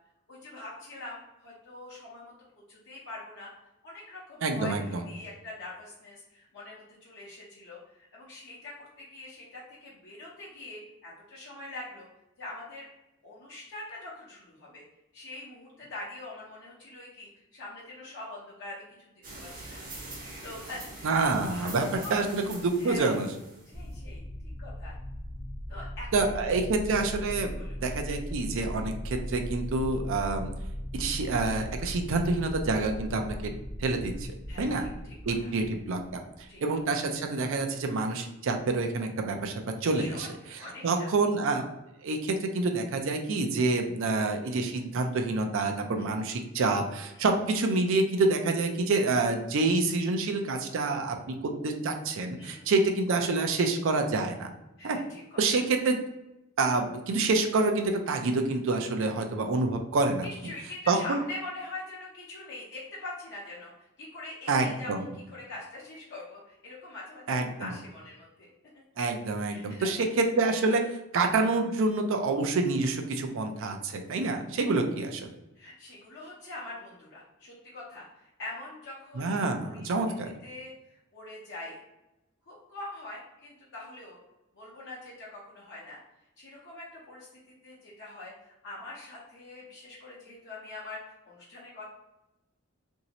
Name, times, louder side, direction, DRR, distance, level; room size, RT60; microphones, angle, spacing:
voice 1, 0.3-2.3 2.7-3.5 3.8-12.1 12.4-12.9 13.2-14.8 15.1-19.1 19.4-19.8 20.4-21.2 21.5-21.7 22.0-22.3 22.8-23.2 23.7-24.2 24.6-25.0 25.7-26.1 27.5-27.8 34.5-35.5 36.5-36.6 39.9-41.1 46.0-46.1 47.1-47.3 52.4-52.6 54.8-55.6 60.2-63.7 64.0-68.5 69.5-69.9 75.5-79.9 80.4-81.8 82.5-84.2 84.6-86.0 86.4-87.3 87.6-91.8, left 2 dB, 55° left, -6 dB, 0.7 m, -43 dB
voice 2, 4.4-5.0 21.0-23.3 26.1-27.5 27.8-30.5 30.9-33.5 33.8-34.3 34.6-34.8 35.3-36.2 36.6-39.5 39.8-41.7 42.0-54.5 54.8-55.0 55.4-56.0 56.6-60.3 60.9-61.2 64.5-65.1 67.3-67.7 69.0-70.8 71.1-75.3 79.2-80.3, right 3 dB, 65° right, 5 dB, 0.4 m, -27 dB
sound 1, 19.2-23.9, right 2 dB, 40° right, 0.8 m, -44 dB
sound 2, 23.7-36.7, equal, 20° left, 0.4 m, -38 dB
3.0 x 2.7 x 2.8 m, 0.93 s
head